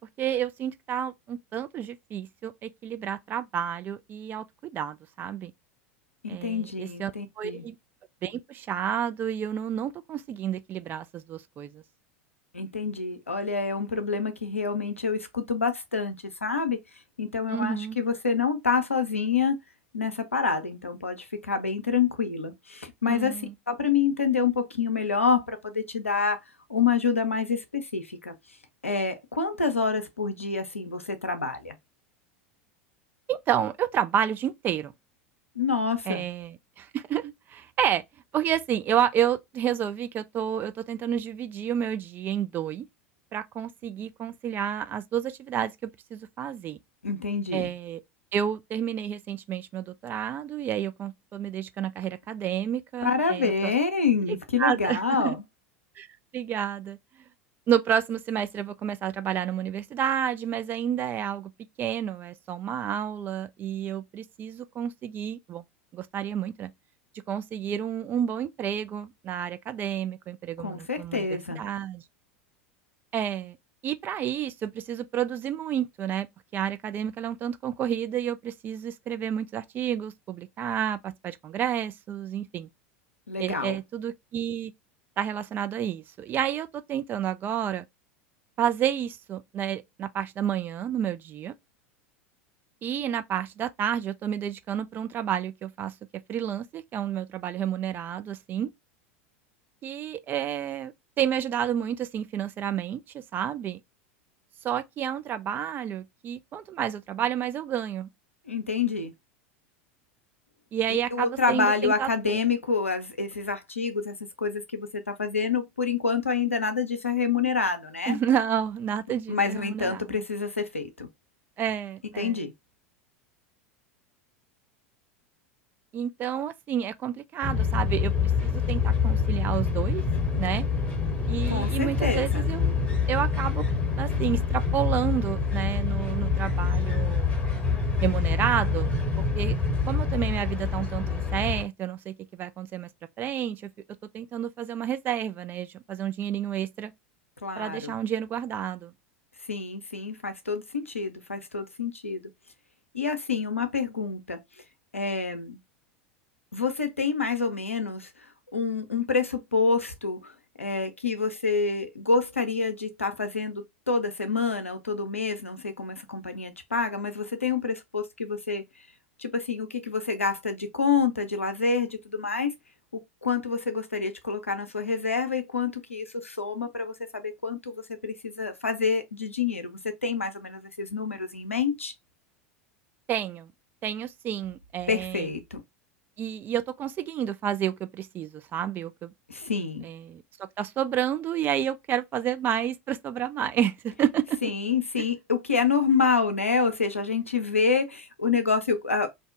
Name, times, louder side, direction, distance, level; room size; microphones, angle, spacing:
voice 1, 0.2-5.5 6.3-7.8 8.2-11.8 17.5-18.0 23.1-23.5 33.3-34.9 36.1-38.0 38.3-42.9 43.3-46.8 47.5-48.0 48.3-53.7 54.3-55.4 56.0-56.1 56.3-57.0 57.7-61.5 61.8-65.6 65.9-66.7 67.3-72.0 73.1-73.6 73.8-76.3 76.5-82.7 83.4-84.7 85.2-87.8 88.6-91.5 92.8-95.9 96.3-98.7 99.8-103.0 103.3-103.8 104.6-108.1 110.7-112.4 118.1-120.2 121.6-122.4 125.9-130.0 130.4-130.7 131.3-132.8 133.1-133.6 134.0-137.3 138.0-139.6 139.9-142.9 143.2-143.7 144.1-146.9 147.6-148.9 183.1-183.5 183.8-185.3 186.2-189.1 189.8-194.4, right 9 dB, 30° right, 0.3 m, -30 dB
voice 2, 6.2-7.6 12.5-16.2 16.4-16.8 17.2-19.6 19.9-23.3 23.7-26.4 26.7-28.3 28.8-31.7 35.6-36.2 47.0-47.7 53.0-55.4 70.6-71.6 83.3-83.8 108.5-109.1 111.1-118.2 119.3-121.1 122.2-122.5 131.5-132.5 147.4-147.9 149.5-152.3 152.9-154.4 154.9-155.6 156.5-158.1 158.5-160.2 160.6-168.6 169.2-172.5 172.9-181.9 184.9-185.6 189.3-189.9 194.4-199.1, left 5 dB, 85° left, 0.5 m, -27 dB
sound 1, 127.4-141.6, left 5 dB, 15° left, 0.8 m, -26 dB
2.6 x 2.1 x 3.6 m
figure-of-eight pair, 85°, 7 cm